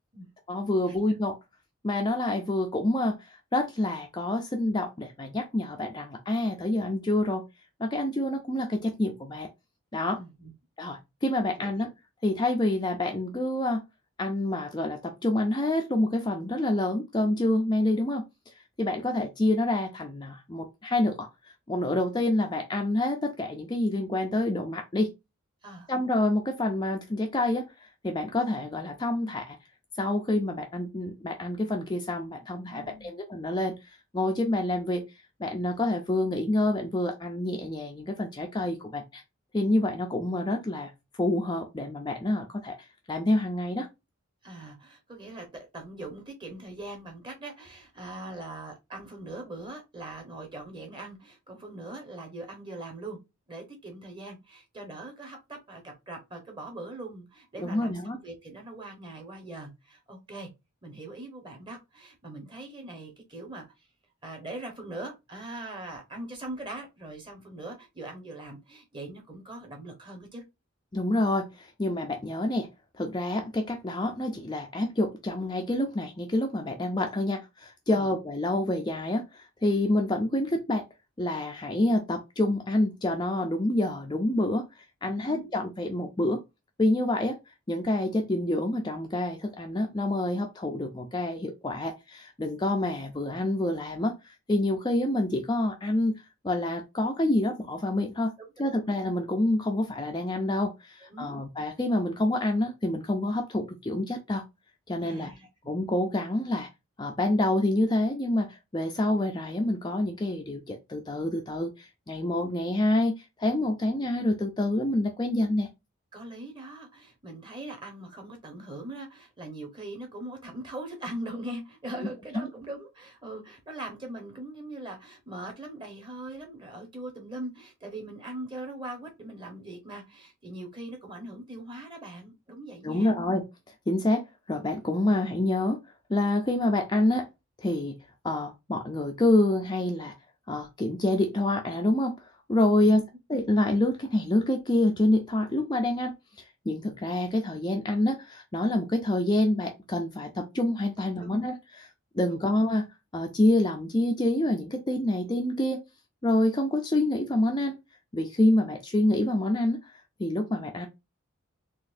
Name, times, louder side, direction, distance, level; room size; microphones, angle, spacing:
voice 1, 0.5-1.3 1.8-7.4 7.8-9.5 9.9-10.2 10.8-11.9 12.2-13.8 14.2-18.2 18.8-21.3 21.7-25.1 25.9-29.6 30.0-35.0 35.4-39.2 39.5-40.9 41.2-42.8 43.1-43.9 57.6-58.2 70.9-72.7 73.0-80.8 81.2-84.7 85.0-86.4 86.8-87.4 87.7-98.3 98.6-104.4 104.9-105.3 105.7-106.7 107.0-115.7 122.3-122.5 132.8-133.4 133.9-135.8 136.1-137.3 137.6-138.0 138.2-140.1 140.5-143.0 143.3-151.5 152.1-152.9 153.1-155.8 156.2-157.8 158.1-159.9 160.2-160.9, left 1 dB, 20° left, 0.4 m, -27 dB
voice 2, 10.1-10.5 11.6-11.9 25.6-25.9 32.7-33.1 44.4-53.2 53.5-60.5 60.8-63.6 64.2-70.4 77.9-78.1 85.2-85.5 98.6-98.8 101.1-101.4 105.0-105.8 116.1-133.1 142.8-143.0 151.2-151.5 152.2-152.5, right 1 dB, 25° right, 1.1 m, -41 dB
4.0 x 2.6 x 2.6 m
head